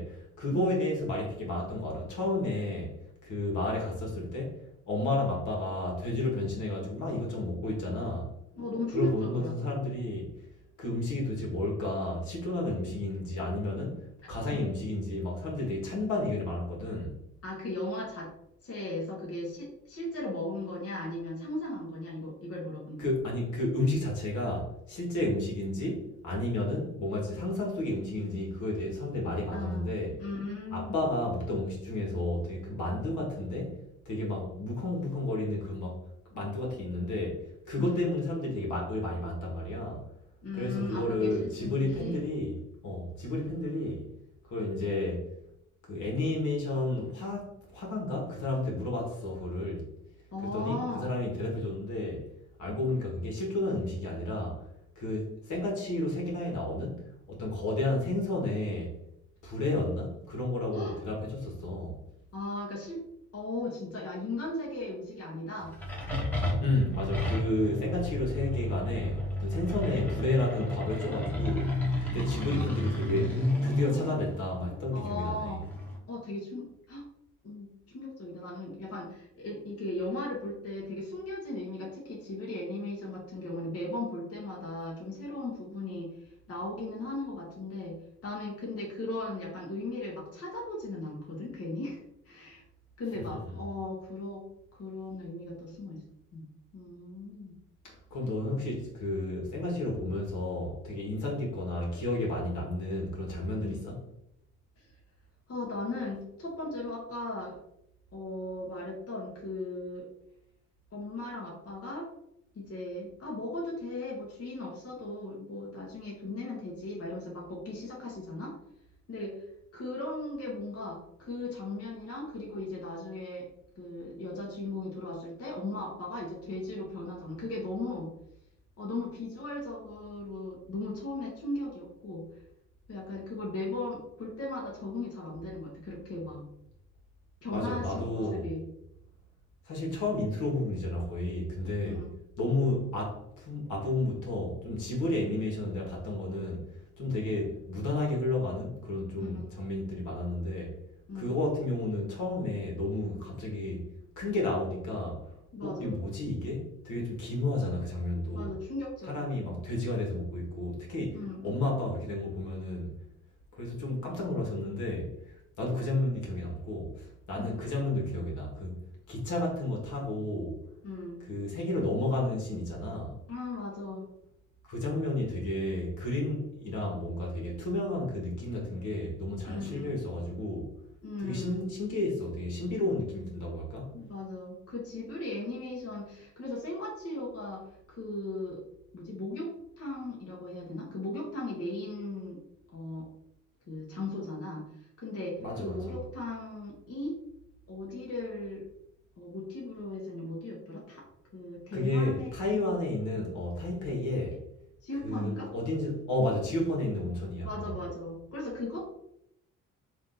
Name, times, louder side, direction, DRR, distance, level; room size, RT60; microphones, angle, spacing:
voice 1, 0.0-2.9 3.2-4.6 4.9-8.3 8.9-10.3 10.8-17.2 23.0-30.1 30.7-33.8 34.0-36.0 36.3-37.4 37.7-40.0 40.6-42.6 42.8-44.1 44.5-45.2 45.9-49.9 50.4-52.3 52.6-54.7 54.9-58.9 59.4-62.0 66.6-71.7 72.0-75.6 93.1-93.4 97.8-104.0 137.5-138.4 139.6-142.0 142.4-146.7 147.0-150.7 151.1-153.8 154.2-155.3 155.6-158.5 159.0-162.9 163.5-168.7 169.1-170.6 171.3-173.2 174.7-180.7 181.2-184.0 195.4-196.0 201.7-204.4 205.0-207.8, left 2 dB, 75° left, -2 dB, 1.5 m, -32 dB
voice 2, 8.5-9.8 14.5-14.6 17.4-18.3 18.6-23.1 29.5-29.9 30.2-31.1 37.8-38.1 40.4-42.2 50.3-51.1 60.7-61.0 62.3-63.0 63.3-65.8 72.1-73.3 74.9-75.6 76.1-77.0 77.4-92.6 93.0-94.4 94.7-96.0 96.3-96.5 96.7-97.5 103.6-103.8 105.5-107.6 108.1-110.1 110.9-112.1 112.5-118.6 119.1-119.4 119.7-123.5 123.7-128.1 128.8-132.3 132.9-136.5 137.4-138.6 141.8-142.2 149.2-149.5 151.1-151.3 155.5-156.0 158.3-159.3 161.1-161.6 167.4-167.6 170.8-171.2 173.3-174.1 179.5-179.9 181.0-181.6 183.9-188.6 188.9-192.4 192.7-193.1 193.7-197.2 197.7-198.6 199.2-201.0 201.3-202.6 204.8-205.5 207.4-208.9, left 2 dB, 50° left, -3 dB, 1.2 m, -37 dB
sound 1, 65.6-76.0, left 1 dB, 5° left, 1.0 m, -32 dB
3.6 x 2.7 x 3.8 m, 0.77 s
cardioid pair, 90°, 30 cm